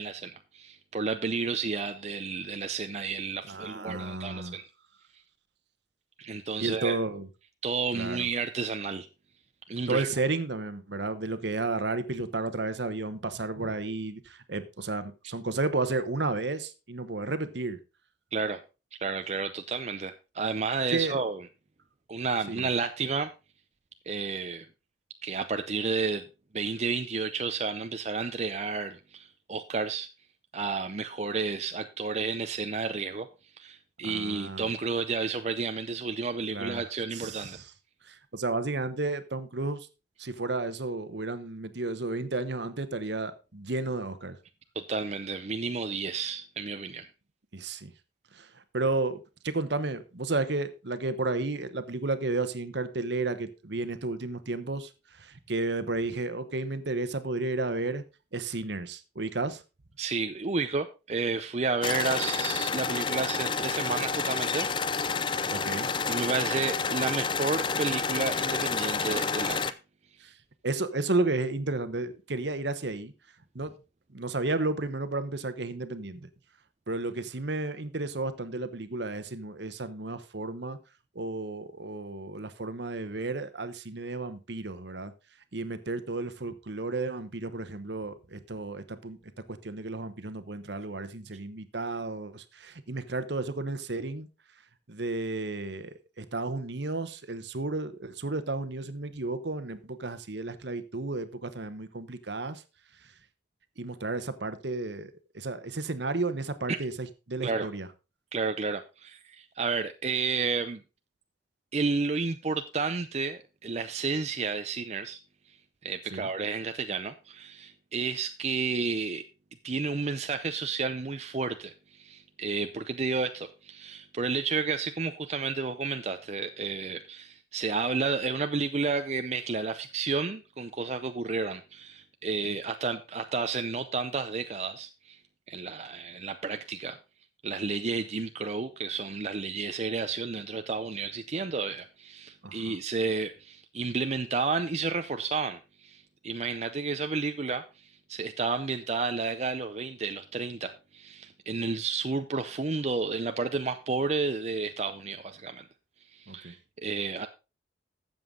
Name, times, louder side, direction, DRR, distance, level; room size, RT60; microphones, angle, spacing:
voice 1, 0.0-4.7 6.2-7.0 7.6-9.1 9.7-10.1 18.3-18.6 19.0-21.4 22.1-23.3 24.1-24.7 25.2-26.3 26.5-30.1 30.5-33.3 33.6-37.6 44.8-47.1 60.0-64.7 66.1-69.7 107.4-107.7 108.3-110.8 111.7-115.2 115.8-119.2 119.6-135.2 135.5-137.0 137.4-155.6 156.1-157.3, right 4 dB, 35° right, 8 dB, 0.5 m, -31 dB
voice 2, 3.5-4.6 6.6-7.3 7.9-8.3 9.9-17.8 20.9-21.2 22.5-22.7 34.0-34.7 36.5-36.8 37.1-37.6 38.1-39.9 40.2-44.4 47.5-47.9 48.3-49.2 49.4-54.9 55.2-58.0 58.3-59.6 65.5-65.9 70.2-70.3 70.6-73.1 73.5-73.7 74.1-76.3 76.9-80.8 81.1-85.1 85.5-89.2 89.5-94.3 94.9-102.6 103.8-107.9 116.1-116.3 132.4-132.6 142.4-142.8 156.3-156.5, right 3 dB, 65° right, 11 dB, 1.1 m, -32 dB
sound 1, 61.8-69.7, left 5 dB, 25° left, 0.4 m, -29 dB
12.5 x 7.8 x 3.8 m, 0.29 s
head